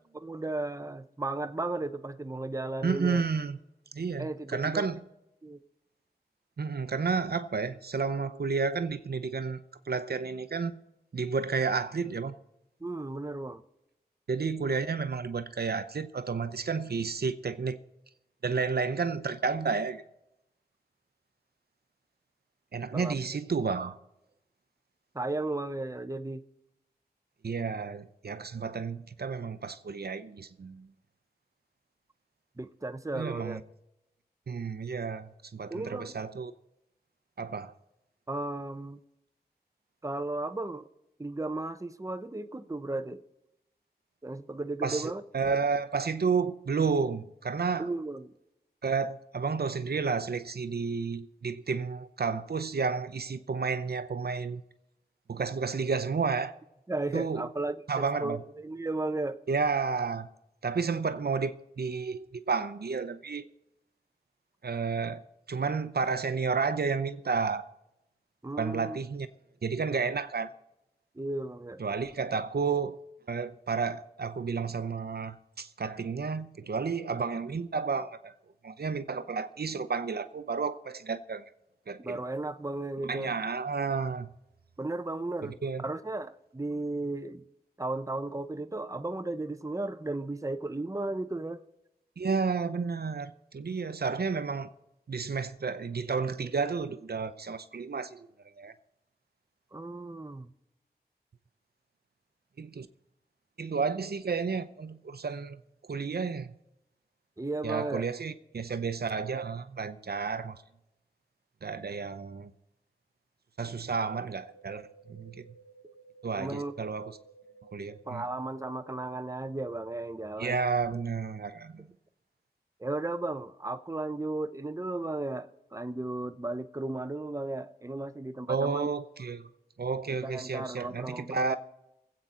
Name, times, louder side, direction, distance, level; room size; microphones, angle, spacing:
voice 1, 0.1-3.2 4.2-4.9 5.4-5.6 12.8-13.6 22.9-23.1 25.1-26.4 32.6-33.6 35.7-36.1 38.3-39.0 40.0-40.9 41.2-43.2 44.2-45.2 47.8-48.3 56.9-59.4 68.4-69.0 71.1-71.8 72.3-72.4 82.0-83.3 84.8-87.5 87.8-91.6 99.7-100.5 107.4-108.1 116.4-116.7 118.1-120.6 122.8-128.9 130.2-131.6, right 2 dB, 20° right, 0.8 m, -35 dB
voice 2, 2.8-3.6 3.9-5.0 6.6-9.6 9.9-10.8 11.1-12.3 14.3-17.8 18.4-20.0 22.7-24.0 27.4-30.9 33.1-33.6 34.5-36.5 37.4-37.7 44.8-47.9 48.8-54.6 55.3-56.5 57.1-57.5 57.9-58.4 59.5-60.3 60.6-63.5 64.6-65.2 65.5-67.6 68.6-69.3 69.6-70.5 71.8-73.0 73.3-78.3 78.6-81.4 81.9-82.2 83.0-84.3 85.4-85.8 92.2-94.7 95.1-98.3 98.6-98.7 102.6-102.9 103.6-105.6 105.9-106.5 107.6-110.6 111.6-112.5 113.6-115.4 116.2-117.2 117.7-118.2 120.4-121.9 128.5-129.5 129.8-131.6, right 5 dB, 70° right, 0.7 m, -31 dB
sound 1, 114.0-119.0, right 4 dB, 5° left, 5.3 m, -55 dB
23.5 x 8.5 x 3.8 m
wide cardioid pair, 45°, 17 cm